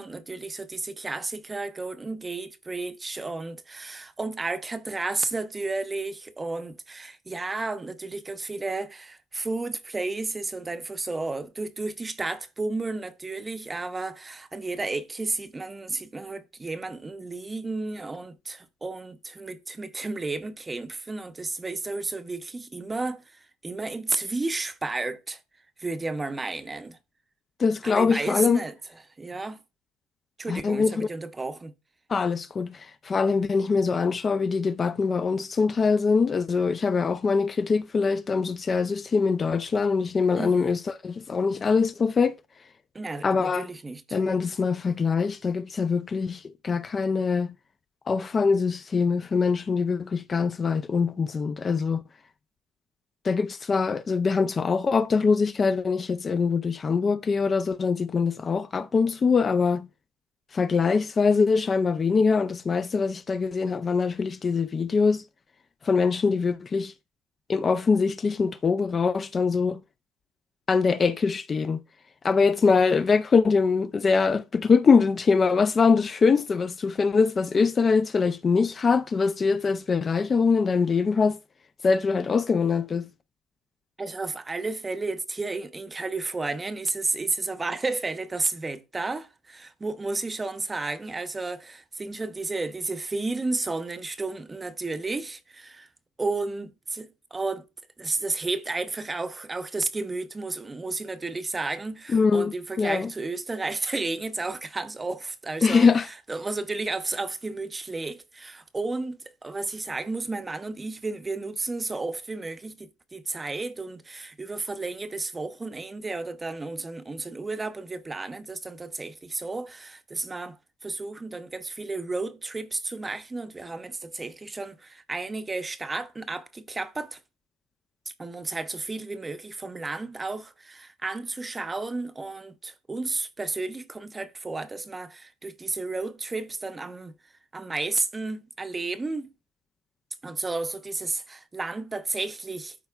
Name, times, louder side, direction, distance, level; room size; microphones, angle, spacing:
voice 1, 0.0-25.4 25.8-27.0 27.8-28.7 29.2-29.6 30.4-31.7 40.4-40.7 42.9-44.2 84.0-95.9 96.2-97.7 98.0-127.2 128.2-137.1 137.5-139.3 140.2-142.8, right 3 dB, 20° right, 0.7 m, -32 dB
voice 2, 27.6-28.6 30.5-31.1 32.1-42.4 43.2-43.7 44.1-47.5 48.1-52.0 53.2-59.9 60.5-65.2 65.8-66.9 67.5-69.8 70.7-71.8 72.2-81.4 81.8-83.1 102.1-103.1 105.6-106.1, left 5 dB, 30° left, 0.4 m, -23 dB
12.5 x 4.3 x 2.4 m
supercardioid pair, 100°, 0 cm